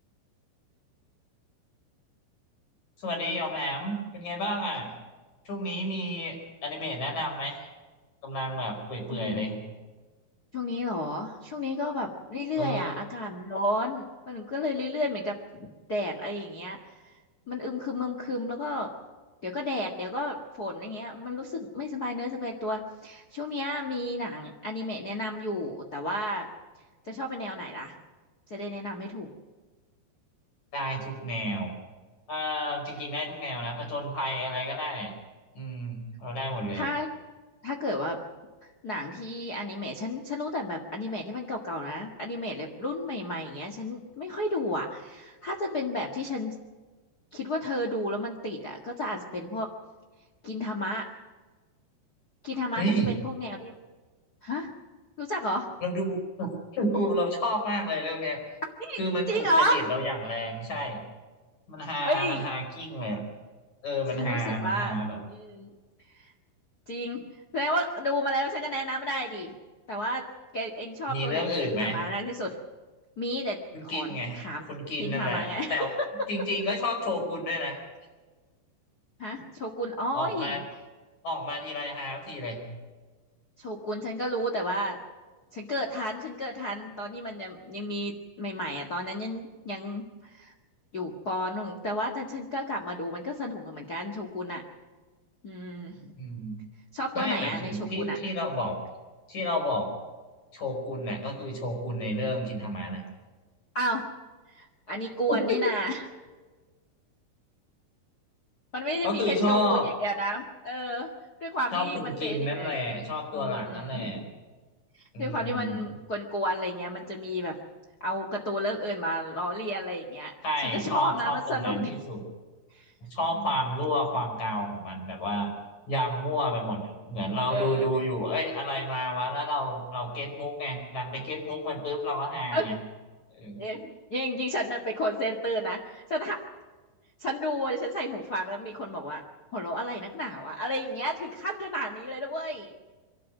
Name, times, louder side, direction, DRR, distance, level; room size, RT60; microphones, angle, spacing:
voice 1, 3.0-4.9 5.5-6.4 6.6-7.7 8.2-9.6 12.6-13.0 30.7-31.7 32.3-35.1 35.6-36.9 52.8-53.1 55.8-58.4 59.0-61.0 61.7-63.2 63.8-65.2 71.1-72.0 73.7-75.9 76.3-77.8 80.1-80.6 81.2-82.6 96.2-96.6 97.2-98.8 99.3-99.9 100.5-103.0 105.3-105.6 109.0-109.9 111.7-114.2 115.1-115.9 120.4-122.2 123.0-125.5 125.9-132.7 133.3-133.6, left 1 dB, 40° left, 1 dB, 5.9 m, -30 dB
voice 2, 9.1-9.6 10.5-16.8 17.5-18.9 19.4-26.5 27.0-27.9 28.5-29.3 36.7-37.1 37.6-38.2 38.6-46.5 47.3-49.7 50.4-51.1 52.4-53.7 54.4-54.7 55.2-55.7 58.8-59.0 59.3-59.8 62.0-62.5 64.1-64.9 65.3-65.7 66.2-66.3 66.9-67.2 67.5-69.5 69.9-70.3 70.5-72.6 73.2-74.1 74.4-74.6 75.0-75.9 79.2-80.6 83.6-85.0 85.5-90.5 90.9-94.6 95.4-96.1 96.9-98.2 103.7-104.0 104.5-106.1 108.7-111.1 111.4-112.7 113.3-114.3 115.2-117.6 118.0-120.3 120.6-121.9 122.7-122.9 123.3-123.5 127.4-127.9 132.5-132.6 133.6-133.8 134.1-136.4 137.2-139.2 139.5-142.7, equal, 80° left, 1 dB, 0.8 m, -32 dB
25.0 x 13.0 x 9.3 m, 1.3 s
omnidirectional pair, 4.9 m